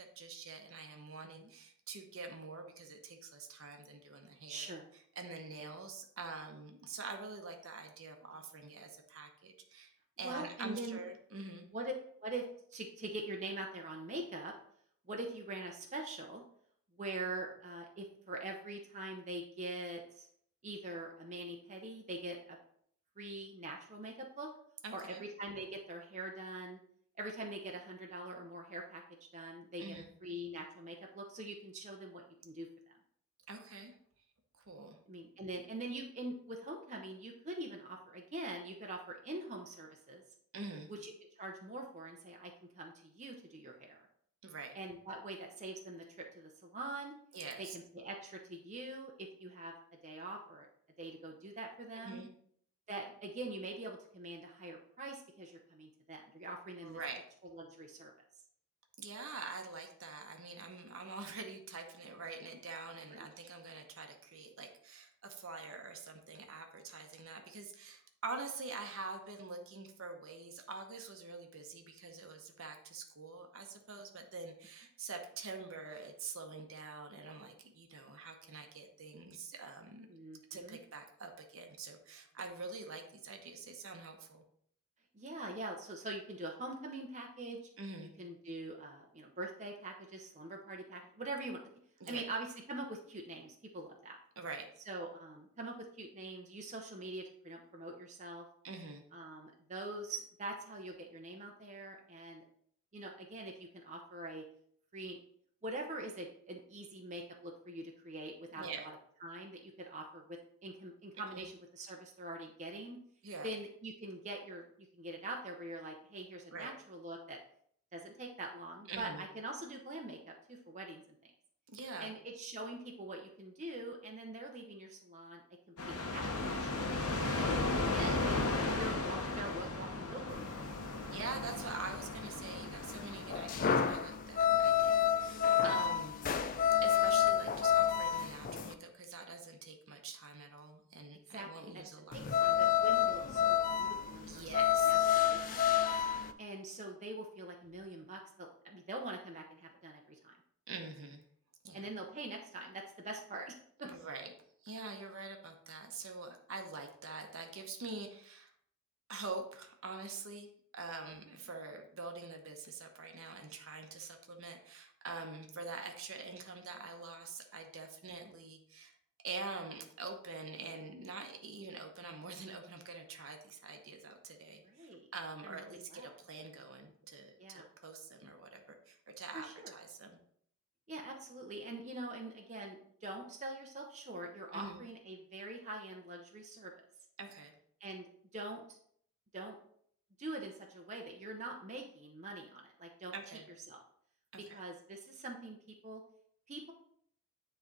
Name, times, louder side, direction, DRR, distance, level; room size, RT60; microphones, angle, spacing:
voice 1, 0.0-4.7 5.2-9.9 10.2-11.7 24.8-25.2 29.8-30.1 33.5-33.9 34.6-35.0 40.5-40.9 44.4-44.7 47.3-47.8 51.9-52.3 56.8-57.2 59.0-80.1 80.5-84.4 87.8-88.1 92.0-92.2 94.4-94.7 98.6-99.0 108.5-108.8 111.2-111.5 113.2-113.5 116.5-116.7 118.9-119.2 121.7-122.1 127.0-127.5 128.0-128.3 131.1-136.2 136.8-142.6 144.2-144.9 150.7-151.2 151.6-151.8 153.8-154.3 154.6-158.5 159.1-160.5 160.7-168.9 169.2-180.2 184.5-184.8 187.2-187.5 193.1-193.5 194.3-194.6, right 4 dB, 60° right, 5 dB, 0.9 m, -45 dB
voice 2, 4.5-4.9 10.2-11.0 11.7-11.9 12.2-12.5 12.7-14.5 15.1-16.4 17.0-20.3 20.6-22.6 23.2-24.5 24.9-26.8 27.2-29.0 29.3-32.9 35.1-40.2 40.9-44.1 44.7-47.2 47.6-49.7 50.0-50.7 51.0-52.2 52.9-57.0 57.5-58.1 63.1-63.3 80.1-80.8 85.1-87.6 88.2-91.6 92.1-94.2 94.9-98.5 99.1-102.4 102.9-104.4 104.9-105.2 105.6-113.0 113.4-114.6 114.9-117.4 117.9-120.2 120.5-121.3 122.0-125.4 125.9-126.7 127.9-128.5 128.7-130.6 141.3-141.8 142.1-144.4 144.8-145.7 146.4-150.3 151.7-153.9 174.6-175.1 175.4-176.1 177.4-177.7 179.3-179.7 180.9-186.7 187.8-188.8 189.3-189.6 190.2-193.1 193.7-193.8 194.5-196.0 196.5-196.7, right 2 dB, 30° right, 1 dB, 0.7 m, -44 dB
sound 1, 125.8-133.9, left 2 dB, 80° left, 1.1 m, -36 dB
sound 2, 130.3-138.7 142.1-146.3, left 10 dB, 40° left, 0.3 m, -30 dB
9.8 x 3.3 x 4.0 m, 0.63 s
head